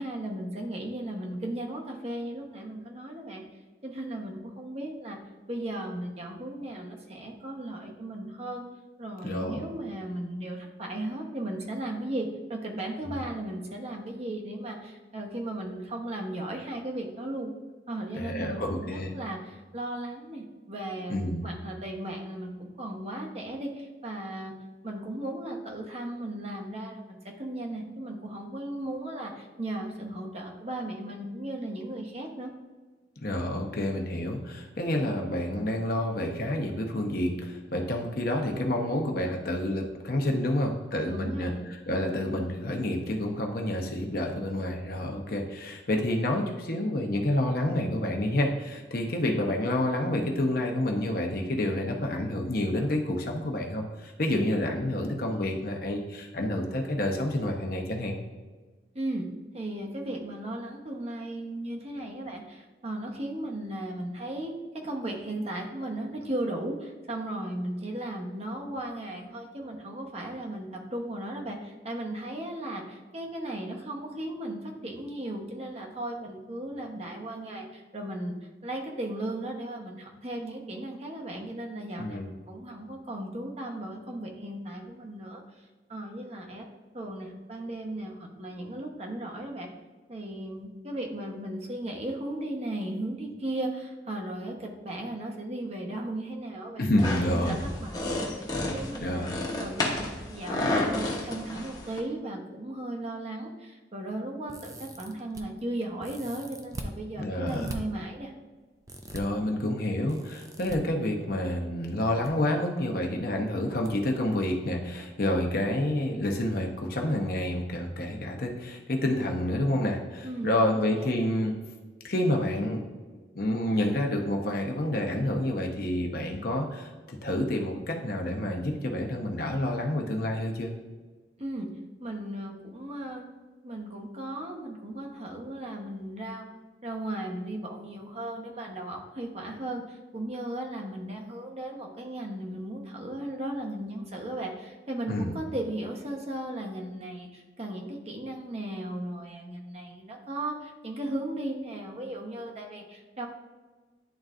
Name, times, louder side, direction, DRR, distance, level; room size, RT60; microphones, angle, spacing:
voice 1, 0.0-3.4 3.8-5.2 5.5-8.6 9.0-17.5 17.9-24.5 24.8-32.5 41.1-41.6 58.9-59.3 59.5-78.4 78.6-85.4 85.9-86.6 86.9-89.7 90.1-98.3 98.5-99.3 99.6-108.3 120.2-121.1 131.4-131.7 132.0-133.3 133.6-136.6 136.8-153.3, right 1 dB, 35° right, 1 dB, 0.9 m, -36 dB
voice 2, 9.2-9.6 13.0-13.1 18.2-19.1 21.1-21.5 33.2-41.5 41.9-58.2 82.0-82.3 96.8-97.6 99.0-99.4 107.2-107.7 109.1-121.5 122.0-122.8 123.3-130.7 145.1-145.3, left 1 dB, 55° left, 2 dB, 0.9 m, -29 dB
sound 1, 97.0-102.0, left 2 dB, 20° left, 0.9 m, -31 dB
sound 2, 104.5-105.4 106.0-106.9 107.5-107.8 108.9-109.2 110.1-110.8 111.9-112.3 112.6-112.7 113.8-113.9 114.3-114.4, right 1 dB, 20° right, 0.5 m, -42 dB
10.5 x 3.9 x 2.5 m, 1.4 s
head